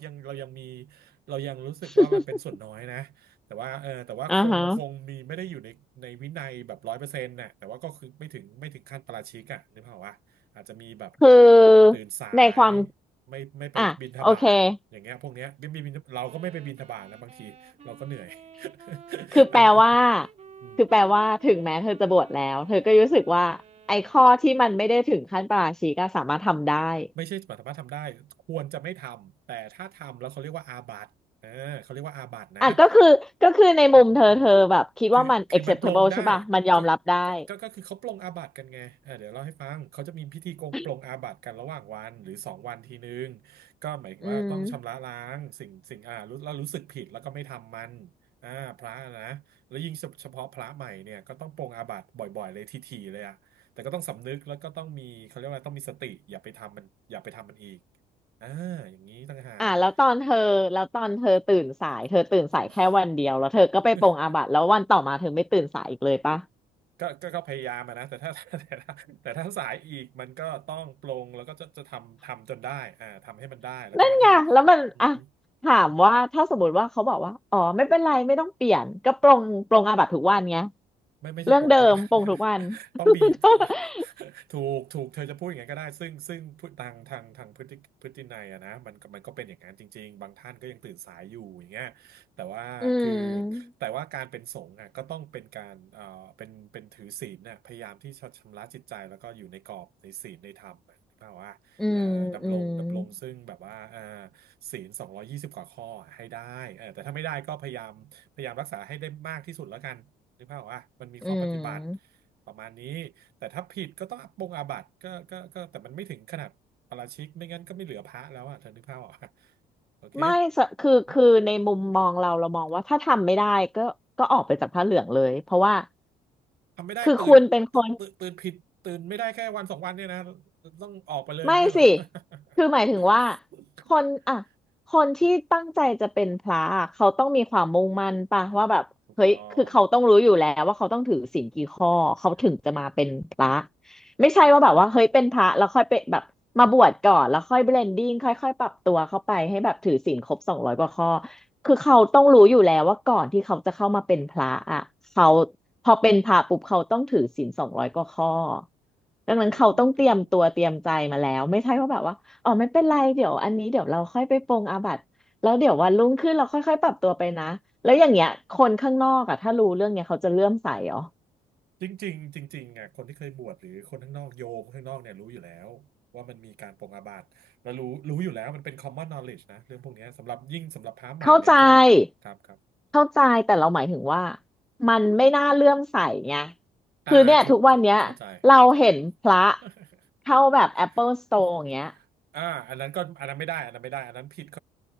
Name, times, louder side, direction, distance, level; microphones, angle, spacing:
voice 1, 0.0-10.2 10.5-11.1 11.9-12.9 13.3-14.6 14.9-19.8 20.6-20.8 27.1-31.1 31.4-32.8 35.1-36.4 36.7-36.8 37.5-48.1 48.4-57.8 58.4-59.7 62.6-62.8 63.9-64.1 67.0-74.4 81.2-83.7 84.0-100.8 101.2-110.1 110.4-111.8 112.5-116.5 116.9-119.5 120.0-120.4 126.8-127.4 128.0-132.1 132.5-132.6 133.1-133.2 133.5-133.6 139.3-139.8 159.5-160.2 171.8-175.9 176.1-181.8 182.2-182.6 187.1-188.4 188.7-188.8 189.6-189.9 191.3-191.4 191.9-192.0 192.3-194.6, right 12 dB, 65° right, 1.5 m, -38 dB
voice 2, 4.3-4.8 11.2-12.0 12.3-12.9 13.8-13.9 14.2-14.8 19.4-20.3 20.8-23.6 23.9-27.1 32.6-37.5 40.7-40.8 44.3-44.7 59.6-66.4 73.9-75.2 75.6-80.7 81.5-82.8 83.1-84.1 92.8-93.6 101.8-103.0 111.2-112.0 120.1-125.8 127.1-128.0 131.4-132.0 132.6-133.4 133.9-134.4 134.9-138.9 139.2-143.7 144.2-146.2 146.6-151.3 151.6-154.8 155.2-155.5 155.8-158.6 159.3-162.2 162.4-165.0 165.4-167.6 167.8-171.1 181.2-182.1 182.9-184.4 184.8-186.5 187.1-188.1 188.4-189.6 190.3-191.9, left 1 dB, 5° left, 0.5 m, -20 dB
sound 1, 16.2-24.6, right 7 dB, 45° right, 2.6 m, -50 dB
cardioid pair, 110°, 17 cm